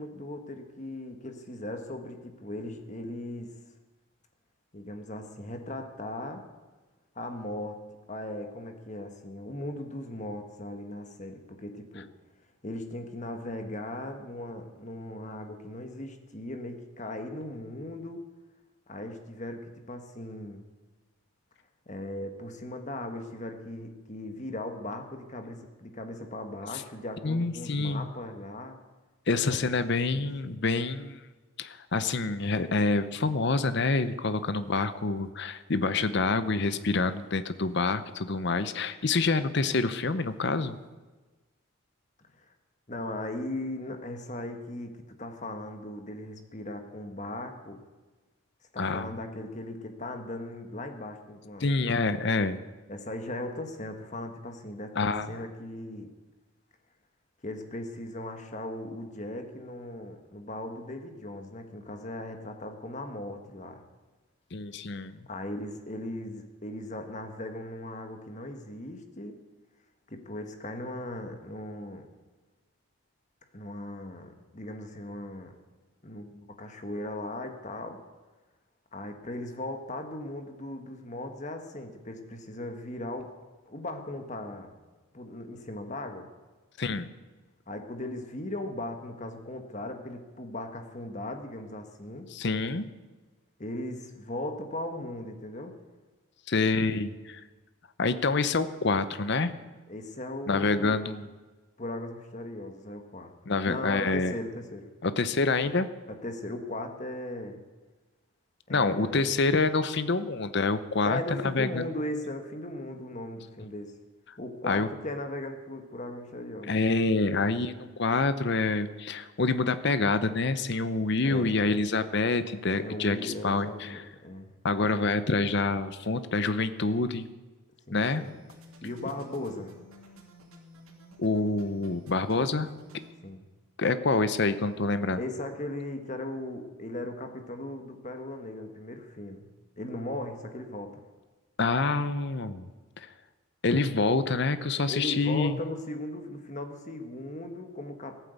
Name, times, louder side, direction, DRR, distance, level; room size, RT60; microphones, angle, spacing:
voice 1, 0.0-3.5 4.7-6.4 7.1-7.8 8.1-12.1 12.6-18.2 18.9-20.6 21.9-28.8 29.5-29.6 30.1-30.6 42.4-42.5 42.9-44.9 45.2-47.8 48.7-51.7 52.9-56.1 57.4-63.8 65.3-69.4 70.1-72.1 73.5-75.5 76.0-78.0 78.9-83.3 83.7-84.8 85.1-86.3 87.7-92.3 93.6-95.8 99.9-101.0 101.8-103.3 103.7-104.9 106.1-107.6 108.7-109.3 111.0-113.9 114.4-116.7 121.2-121.9 122.8-124.5 127.9-128.3 128.8-129.7 133.2-133.5 135.1-139.5 139.8-141.0 144.9-148.2, left 1 dB, 35° left, 6 dB, 1.5 m, -38 dB
voice 2, 27.2-28.1 29.3-31.2 31.6-40.8 48.8-49.1 51.6-52.6 55.0-55.3 64.5-65.2 86.8-87.1 92.3-92.9 96.5-97.4 98.0-99.5 100.5-101.2 103.5-104.3 105.0-105.9 108.7-111.8 114.7-114.9 116.7-124.0 124.6-127.3 127.9-128.2 131.2-132.7 133.8-135.2 141.6-142.7 143.0-143.1 143.6-145.5, left 3 dB, 50° left, 12 dB, 0.7 m, -27 dB
sound 1, 128.1-133.1, equal, 80° right, 2.7 m, -53 dB
15.5 x 9.3 x 8.2 m, 1.2 s
head